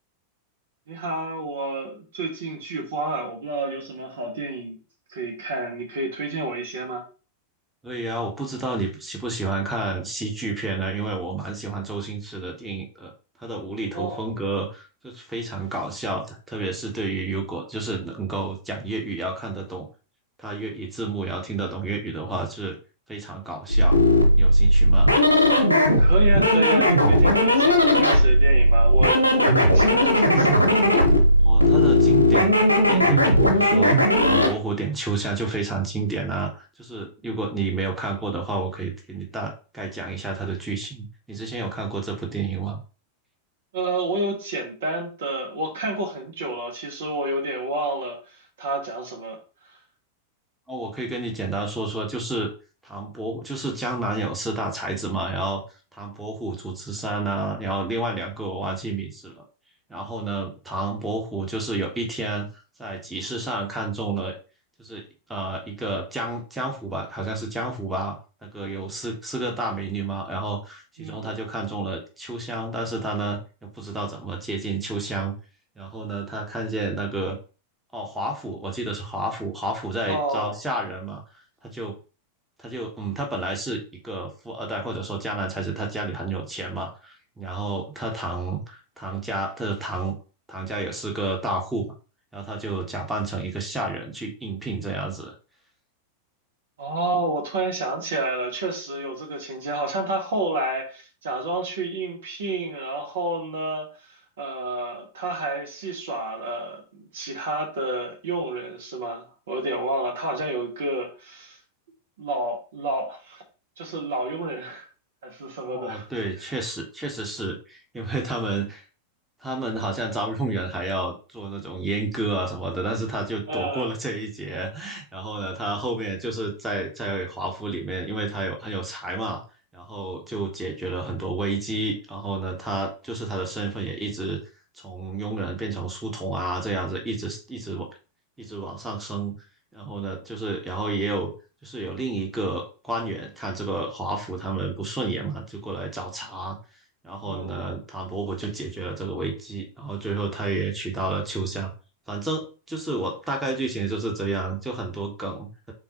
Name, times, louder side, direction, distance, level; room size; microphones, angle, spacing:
voice 1, 0.9-4.8 5.1-7.0 13.9-14.3 26.0-30.6 43.7-48.2 48.6-49.4 71.0-71.4 80.0-80.5 96.8-103.9 104.4-111.6 112.2-113.4 113.8-114.9 115.2-116.1 123.5-123.9 147.2-147.6, right 2 dB, 60° right, 1.4 m, -29 dB
voice 2, 7.8-13.1 13.4-19.9 20.4-22.8 23.1-25.1 31.4-32.6 32.9-42.8 50.7-52.5 52.8-55.6 55.9-59.4 59.9-62.5 62.8-64.4 64.8-65.0 65.3-75.4 75.8-77.4 77.9-81.2 81.6-82.0 82.6-90.2 90.5-91.8 92.3-95.3 115.7-118.8 119.4-129.4 129.7-134.4 134.7-137.9 138.4-139.4 139.7-141.3 141.6-146.6 147.0-151.7 152.1-155.7, right 2 dB, 10° right, 1.2 m, -30 dB
sound 1, 23.7-34.5, equal, 90° left, 0.8 m, -17 dB
4.0 x 3.9 x 3.1 m
figure-of-eight pair, 90°, 0 cm